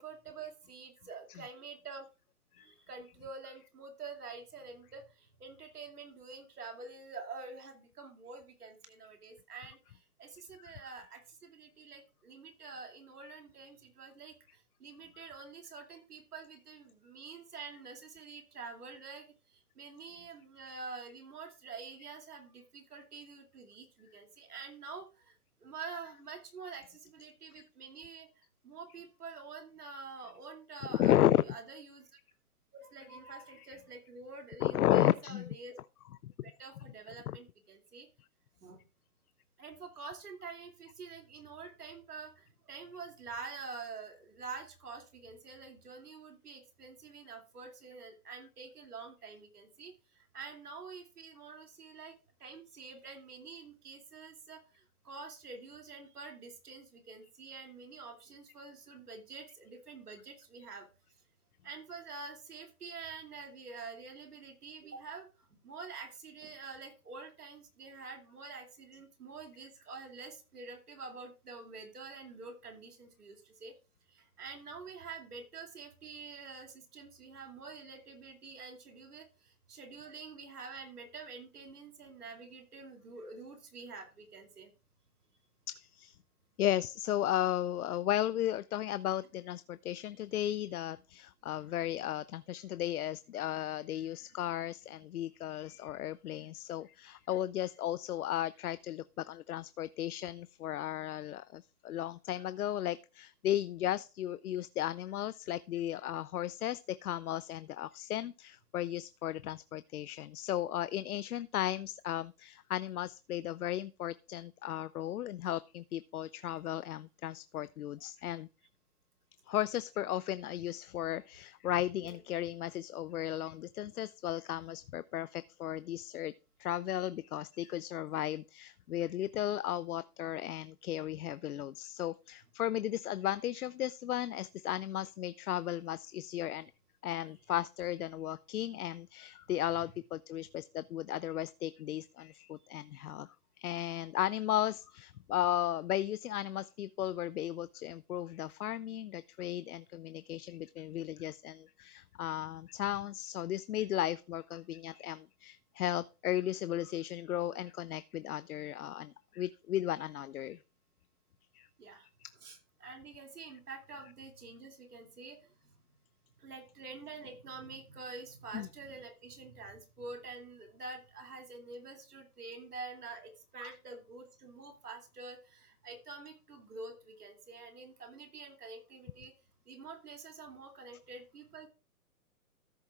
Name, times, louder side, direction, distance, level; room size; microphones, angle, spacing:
voice 1, 0.0-2.1 2.6-25.3 25.6-32.1 32.7-35.8 36.4-38.1 38.6-38.8 39.6-52.1 52.4-60.9 61.6-73.8 74.1-84.7 91.6-91.7 122.0-122.2 161.8-162.1 162.4-165.9 166.3-179.4 179.7-181.7, right 4 dB, 85° right, 2.6 m, -47 dB
voice 2, 31.0-31.4 33.6-33.7 34.6-35.5 36.2-36.3 37.3-37.4 85.7-86.2 86.6-118.5 119.5-126.3 126.6-136.7 137.0-143.3 143.6-160.6 161.5-161.7 162.2-162.3 168.5-168.7 173.6-173.7, left 12 dB, 75° left, 0.6 m, -35 dB
14.0 x 7.2 x 2.4 m
hypercardioid pair, 160°, 44 cm